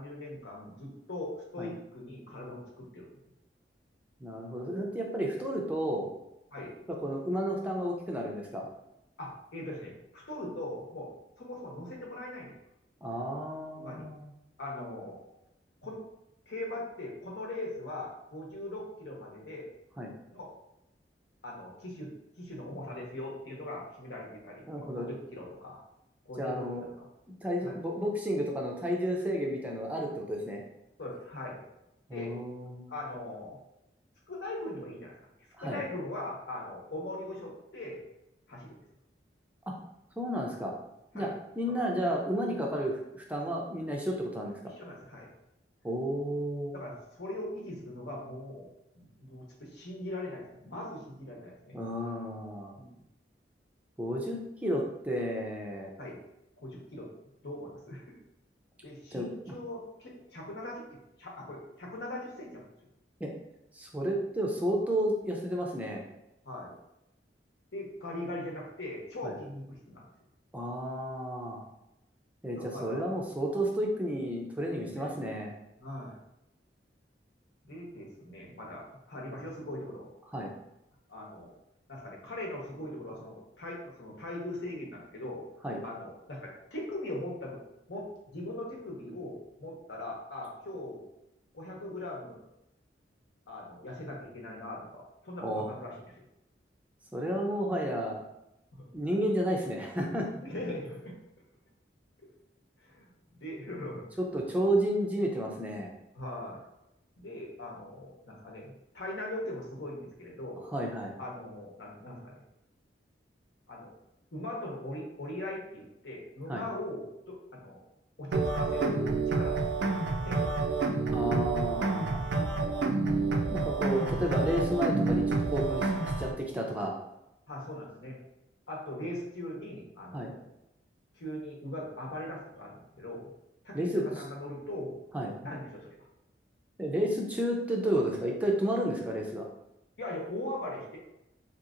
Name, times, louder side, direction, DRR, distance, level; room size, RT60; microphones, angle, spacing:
voice 1, 0.0-3.1 6.5-6.8 9.2-12.5 13.8-14.1 14.6-15.2 15.8-16.0 16.5-19.7 20.3-20.5 21.4-25.8 26.2-26.7 27.0-27.1 27.6-27.7 31.0-31.6 32.1-32.3 32.9-33.6 34.3-35.1 35.6-38.0 38.5-38.8 41.1-41.3 42.1-42.2 44.6-45.3 46.7-48.7 49.0-51.8 52.8-52.9 56.0-56.2 56.6-57.1 57.4-58.2 58.8-60.8 61.2-62.6 66.4-66.8 67.7-70.1 72.6-73.0 74.9-75.1 75.8-76.2 77.6-80.1 81.1-81.5 81.9-85.5 85.8-87.6 87.9-91.1 91.5-92.5 93.5-96.2 98.7-98.9 100.4-101.2 102.8-103.1 103.4-104.1 106.1-106.6 107.2-110.7 111.2-112.4 113.7-113.9 114.3-117.8 118.2-119.1 119.4-119.7 120.0-120.7 127.5-128.2 128.7-130.5 131.1-133.3 133.6-135.0 135.4-136.0 140.0-141.0, left 1 dB, 75° left, -2 dB, 0.9 m, -40 dB
voice 2, 4.2-6.1 6.9-8.7 13.0-14.3 20.0-20.1 24.7-25.1 26.4-26.8 27.4-30.6 32.1-32.9 35.6-35.8 39.7-39.8 40.2-40.7 41.1-41.3 41.6-44.6 45.8-46.8 51.7-52.8 54.0-55.9 59.1-59.5 63.2-63.3 63.7-66.0 69.2-69.3 70.5-71.6 72.4-75.5 80.3-80.5 85.6-85.8 95.4-95.7 97.1-98.2 98.9-100.3 104.2-105.9 110.7-111.2 116.5-116.6 121.1-122.3 123.5-125.9 126.2-126.9 130.1-130.3 133.7-134.0 135.1-135.3 136.8-139.4, equal, 10° right, -1 dB, 0.4 m, -32 dB
sound 1, 118.3-126.3, right 3 dB, 70° right, 0.4 m, -29 dB
3.9 x 2.8 x 2.5 m, 0.86 s
head